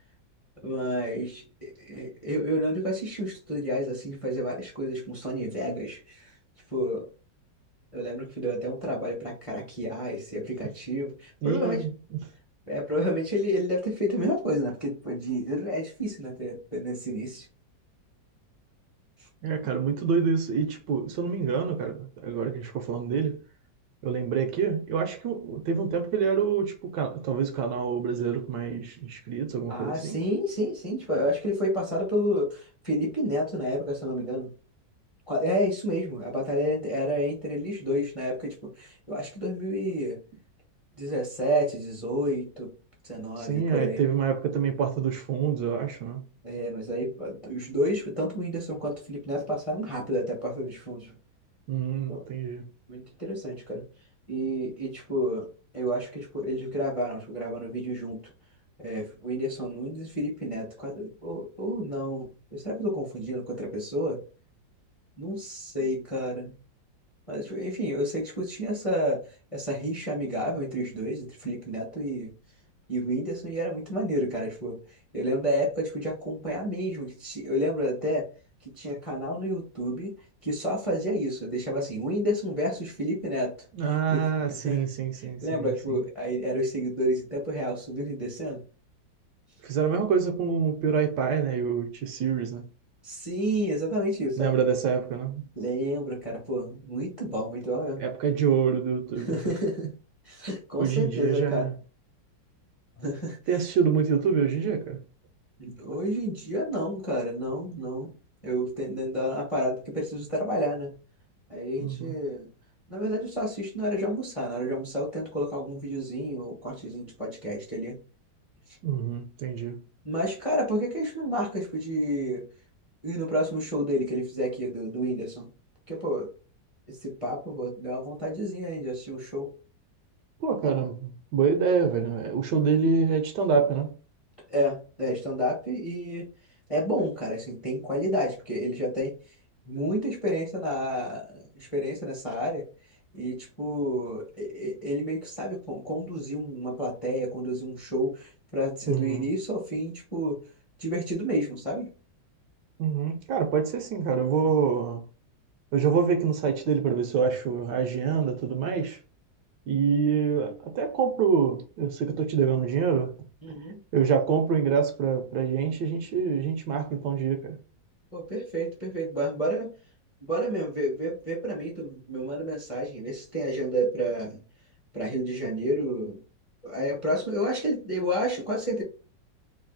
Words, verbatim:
Mas é, eu, eu lembro que eu assisti uns tutoriais assim de fazer várias coisas com Sony Vegas. Tipo, eu lembro que deu até um trabalho para craquear esse aplicativo. E Provavelmente, mesmo. é, provavelmente ele, ele deve ter feito a mesma coisa, né? Porque pô, de, é difícil, né? Ter, ter nesse início. É, cara, muito doido isso. E, tipo, se eu não me engano, cara, agora que a gente ficou falando dele, eu lembrei aqui, eu acho que o- teve um tempo que ele era o, tipo, ca- talvez o canal brasileiro com mais inscritos, alguma coisa Ah, assim. sim, sim, sim. Tipo, eu acho que ele foi passado pelo Felipe Neto na época, se eu não me engano. Qua- É isso mesmo, a batalha era entre eles dois na época, tipo, eu acho que dois mil e dezessete, dezoito, dezenove, Sim, por aí teve aí. uma época também Porta dos Fundos, eu acho, né? É, mas aí pô, os dois, tanto o Whindersson quanto o Felipe Neto, passaram rápido até a porta dos fundos. Hum, Pô, entendi. muito interessante, cara. E, e, tipo, eu acho que tipo, eles gravaram, tipo, gravaram o vídeo junto. É, o Whindersson Nunes e Felipe Neto. Quase- Ou, ou não. Será que eu tô confundindo com outra pessoa? Não sei, cara. Mas, tipo, enfim, eu sei que tipo, tinha essa, essa rixa amigável entre os dois, entre Felipe Neto e, e o Whindersson, e era muito maneiro, cara. Tipo, eu lembro da época tipo, de acompanhar mesmo. que ti- Eu lembro até que tinha canal no YouTube que só fazia isso. Eu deixava assim, Whindersson versus Felipe Neto. E, Ah, sim, sim, sim, lembra, sim, tipo, sim. aí eram os seguidores em tempo real subindo e descendo? Fizeram a mesma coisa com o PewDiePie, né? E o T-Series, né? Sim, exatamente isso, Lembra sabe? dessa época, né? Lembro, cara, pô, muito bom, muito bom mesmo. Época de ouro do YouTube, cara. Com Hoje em dia certeza, já. cara. Tem assistido muito YouTube hoje em dia, cara? Hoje em dia não, cara, não, não. Eu tento dar uma parada porque preciso trabalhar, né? Aí a gente. Uhum. Na verdade, eu só assisto na hora de almoçar. Na hora de almoçar eu tento colocar algum videozinho ou cortezinho de podcast ali. Uhum, entendi. Mas, cara, por que que a gente não marca, tipo, de ir no próximo show dele que ele fizer aqui, do, do Whindersson? Porque, pô, esse papo, pô, deu uma vontadezinha aí de assistir o show. Pô, cara, boa ideia, velho. O show dele é de stand-up, né? É, é stand-up e é bom, cara, assim, tem qualidade, porque ele já tem muita experiência na experiência nessa área e, tipo, e- e- ele meio que sabe con- conduzir uma plateia, conduzir um show pra ser do Uhum. início ao fim, tipo, divertido mesmo, sabe? Uhum. Cara, pode ser sim, cara. Eu vou. Eu já vou ver aqui no site dele para ver se eu acho a agenda e tudo mais. E até compro. Eu sei que eu tô te devendo dinheiro. Uhum. Eu já compro o ingresso pra, pra gente e a gente, a gente marca então o dia, cara. Pô, perfeito, perfeito. Bora, bora, bora mesmo, vê, vê, vê pra mim, tu me manda mensagem, vê se tem agenda pra, pra Rio de Janeiro. Aí a próxima, eu acho que ele, eu acho, quase certeza.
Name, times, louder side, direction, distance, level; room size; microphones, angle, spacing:
voice 1, 0.6-6.3 6.7-7.1 7.9-11.8 12.7-17.5 29.7-34.5 35.3-40.2 41.0-42.7 43.1-44.1 46.4-51.1 52.1-52.2 52.9-53.9 54.3-55.5 55.7-58.2 58.8-64.2 65.2-66.5 67.3-69.2 69.5-72.3 72.9-74.8 75.1-78.3 78.8-80.1 80.4-83.6 83.9-84.2 84.6-84.8 85.4-88.6 93.0-94.8 95.6-98.0 99.3-99.9 100.2-101.7 103.0-103.4 105.6-108.1 108.4-110.9 111.5-112.5 112.9-118.0 120.0-122.5 123.0-125.5 125.9-126.3 126.9-129.5 134.5-136.2 136.7-139.1 139.7-142.6 143.1-150.4 150.8-151.9 159.8-160.0 163.4-163.8 168.1-169.7 170.2-174.4 174.9-176.2 176.6-178.8, equal, 25° left, 0.7 m, -30 dB
voice 2, 11.4-11.9 19.4-23.4 24.0-30.2 43.4-46.3 51.7-52.7 83.7-86.0 89.6-92.6 94.4-95.4 98.0-99.5 99.8-99.9 100.8-101.7 103.5-105.0 111.8-112.1 118.8-119.8 130.4-133.9 148.8-149.2 152.8-155.1 155.7-159.0 159.7-163.1 163.7-167.6, right 6 dB, 75° right, 1.2 m, -26 dB
3.2 x 2.6 x 3.9 m
omnidirectional pair, 2.0 m